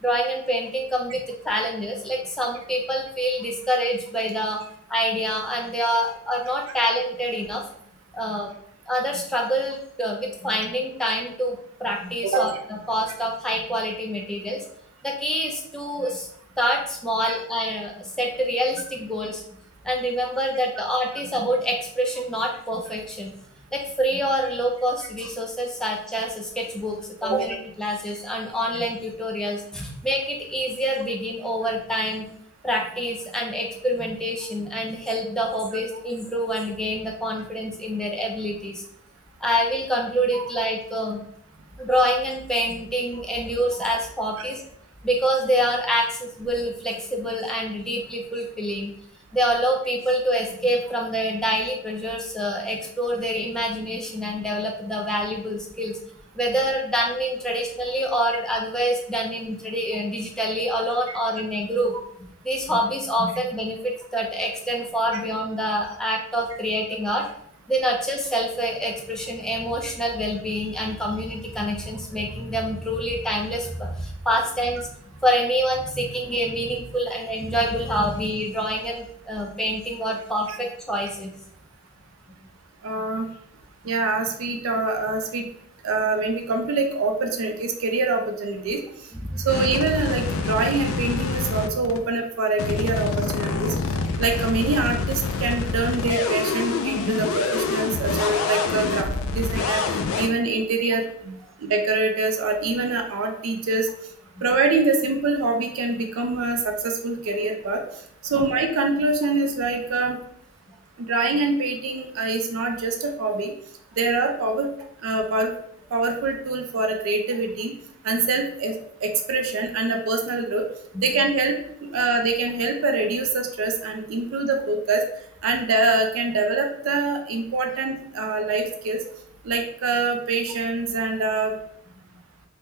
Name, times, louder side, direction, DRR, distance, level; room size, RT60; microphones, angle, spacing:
voice 1, 0.0-4.6 4.9-7.6 8.1-8.5 8.9-14.6 15.0-16.3 16.6-19.4 19.8-23.3 23.7-32.3 32.6-38.8 39.4-41.2 41.8-44.6 45.0-48.9 49.3-56.0 56.4-61.9 62.4-67.3 67.7-81.3 89.1-89.5 104.4-104.5 108.3-108.5 120.9-121.0, equal, 5° left, -1 dB, 0.4 m, -26 dB
voice 2, 82.8-83.3 83.8-85.5 85.8-88.8 89.4-93.7 94.2-99.8 100.2-103.9 104.4-107.8 108.2-110.2 111.0-113.5 114.0-114.7 115.0-115.5 115.9-117.7 118.0-120.6 121.0-125.0 125.4-129.0 129.4-131.6, right 3 dB, 80° right, 5 dB, 0.4 m, -24 dB
sound 1, 89.5-92.0 92.6-100.3, left 4 dB, 80° left, 0.3 m, -26 dB
2.8 x 2.1 x 3.5 m, 0.69 s
head